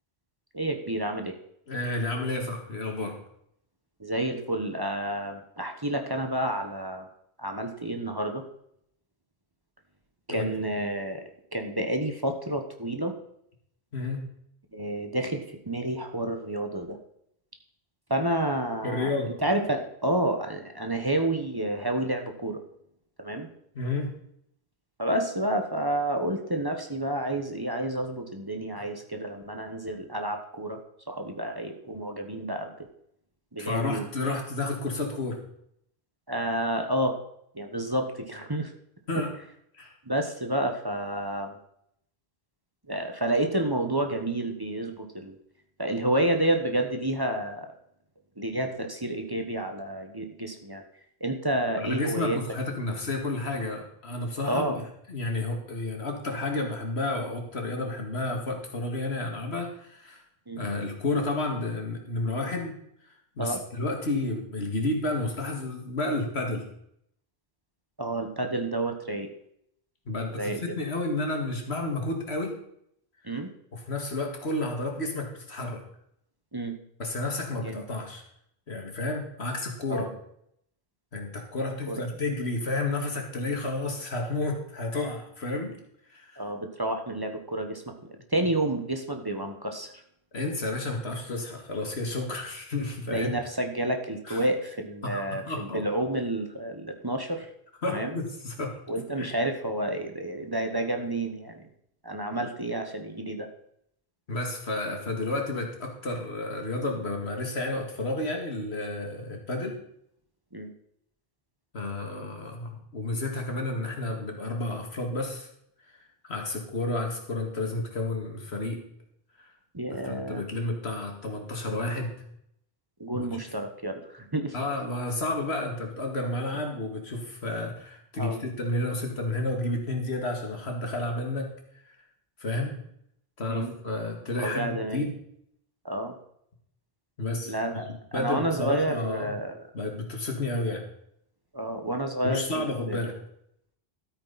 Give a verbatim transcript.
ايه يا كبير عامل ايه؟ ايه عامل ايه يا صاحبي؟ ايه اخبارك؟ زي الفل. آه، احكي لك انا بقى على عملت ايه النهارده. قول كان لي. آه، كان بقالي فترة طويلة. مم. آه، داخل في دماغي حوار الرياضة ده. فانا الرياضة. انت عارف، اه انا هاوي هاوي لعب كورة. تمام. مم. فبس بقى فقلت لنفسي بقى عايز ايه، عايز اظبط الدنيا، عايز كده لما انا انزل العب كورة صحابي بقى يبقوا معجبين بقى ب- بلعبي فرحت و... رحت تاخد كورسات كورة. اه آه، يعني بالظبط كده. بس بقى ف... فلقيت الموضوع جميل بيظبط ال... فالهواية ديت بجد ليها ليها تأثير إيجابي على ج- جسمي يعني. أنت على إيه جسمك هواياتك؟ وصحتك النفسية كل حاجة. انا بصراحة آه. بح- يعني هو يعني اكتر حاجة بحبها او اكتر رياضة بحبها في وقت فراغي يعني العبها. م. آه الكورة طبعا ده ن- نمرة واحد. بس آه. دلوقتي الجديد بقى المستحدث بقى البادل. آه البادل دوت رايق. بقت رايق جدا. بتبسطني قوي ان انا مش بعمل مجهود قوي، م. وفي نفس الوقت كل عضلات جسمك بتتحرك، م. بس نفسك ما جامد. بتقطعش. يعني فاهم، عكس الكورة. آه انت الكرة الكورة. تفضل تجري، فاهم، نفسك تلاقيه خلاص هتموت هتقع، فاهم. آه بتروح من لعب الكورة جسمك تاني يوم جسمك بيبقى مكسر. انسى يا باشا، ما بتعرفش تصحى خلاص، هي شكرا. تلاقي فاهم. نفسك جالك التواء في ال... في البلعوم ال ال اتناشر. تمام. بالظبط. وانت مش عارف هو ايه ده ده ده جه منين يعني. انا عملت ايه عشان يجي لي ده؟ بس ف... فدلوقتي بقت اكتر رياضة بمارسها يعني وقت فراغي يعني ال- البادل. مم. آه... وميزتها كمان ان احنا بنبقى اربع افراد بس، عكس الكورة. عكس الكورة انت لازم تكون فريق، فانت يا بتلم بتاع تمنتاشر واحد. جون وبتشوف. مشترك يلا. اه ما صعب بقى، انت بتأجر ملعب وبتشوف، آه، تجيب اه. ستة من هنا وستة من هنا وتجيب اتنين زيادة عشان لو حد خلع منك، فاهم، مم. تعرف آه، تلاقي وجع حد دماغ. جديد. اه. بس لا لا انا البادل وانا بصراحة صغير. اه بقت بتبسطني قوي يعني. وانا ومش صغير صعبة، خد كنت. بالك.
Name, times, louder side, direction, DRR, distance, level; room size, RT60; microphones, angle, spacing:
voice 1, 0.5-1.3 4.0-7.1 7.4-8.4 10.3-11.2 11.5-13.1 14.7-17.0 18.1-19.1 19.4-22.6 23.2-23.5 25.0-30.8 31.1-32.7 33.5-34.3 36.3-37.2 37.5-38.7 40.1-41.5 42.9-45.3 45.8-47.7 48.4-50.8 51.2-52.4 54.4-54.8 60.5-60.6 63.4-63.6 68.0-69.3 70.4-70.7 73.2-73.5 76.5-76.7 77.6-77.8 79.9-80.1 81.9-82.1 86.4-89.9 93.1-97.5 97.9-98.1 98.9-101.6 102.0-103.5 110.5-110.7 119.7-120.4 123.0-124.5 128.2-128.4 133.5-133.7 134.4-135.1 135.8-136.1 137.5-139.5 141.5-143.0, right 1 dB, 20° right, 4 dB, 1.2 m, -30 dB
voice 2, 1.7-3.2 10.3-10.6 13.9-14.2 18.8-19.4 23.7-24.1 33.6-35.4 39.1-39.3 39.7-39.9 51.8-60.2 60.6-62.7 63.4-66.7 70.1-72.6 73.7-75.8 77.0-78.2 78.7-80.1 81.1-85.8 86.1-86.4 90.3-93.4 94.2-94.4 95.0-95.8 97.8-98.8 99.2-99.4 104.3-109.8 111.7-115.5 116.2-118.8 119.4-119.5 119.9-122.2 123.1-123.4 124.5-131.5 132.4-132.8 133.4-135.2 137.2-139.4 139.7-140.9 142.2-143.1, left 2 dB, 85° left, 2 dB, 2.4 m, -31 dB
13.0 x 9.0 x 4.2 m, 0.71 s
omnidirectional pair, 1.1 m